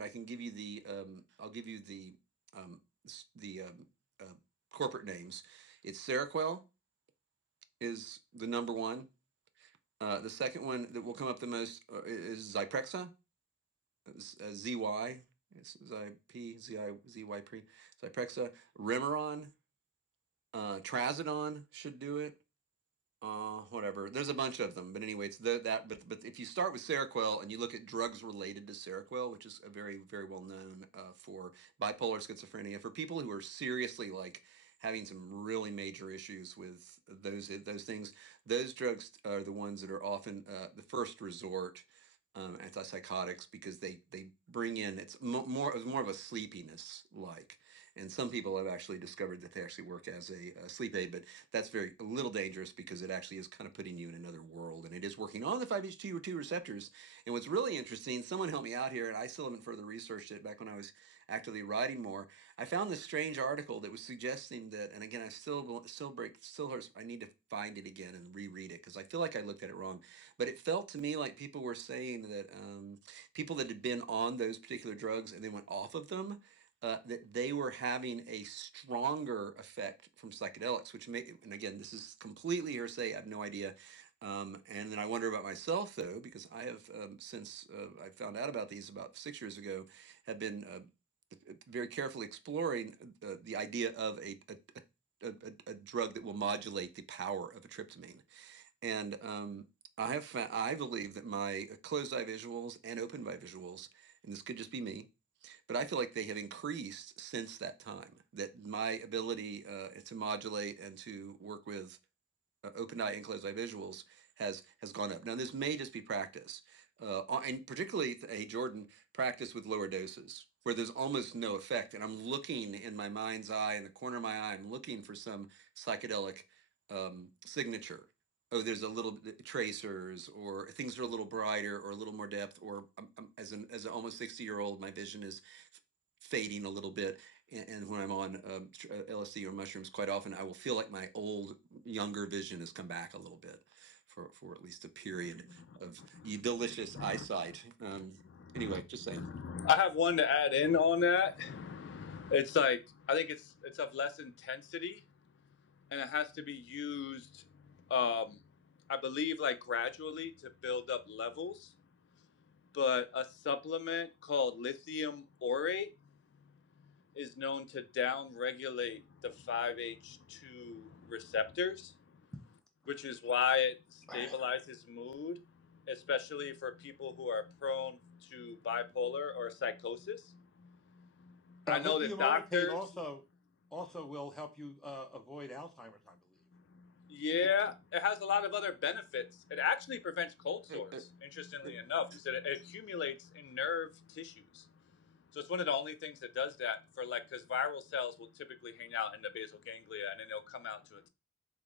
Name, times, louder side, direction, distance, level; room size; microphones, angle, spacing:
voice 1, 0.0-2.1 2.5-2.8 3.0-3.8 4.2-4.4 4.7-6.6 7.8-9.1 9.6-9.7 10.0-13.1 14.1-15.2 15.5-19.5 20.5-22.3 23.2-41.7 42.3-76.4 76.8-79.9 80.2-90.9 91.5-94.6 95.2-99.6 100.0-105.1 105.4-112.0 112.6-126.3 126.9-128.0 128.5-135.7 136.2-148.2 148.5-149.3 190.7-191.0 191.6-191.7, right 6 dB, 65° right, 0.3 m, -39 dB
voice 2, 146.0-146.3 147.0-147.2 148.3-148.8 149.1-155.0 155.9-157.4 157.9-158.4 158.9-161.7 162.7-165.9 167.2-171.9 172.9-175.4 175.9-182.8 187.1-190.9 191.2-194.6 195.3-201.1, left 6 dB, 65° left, 0.3 m, -35 dB
voice 3, 181.7-183.2 183.7-186.2, left 1 dB, 5° left, 0.5 m, -42 dB
3.4 x 3.2 x 2.4 m
head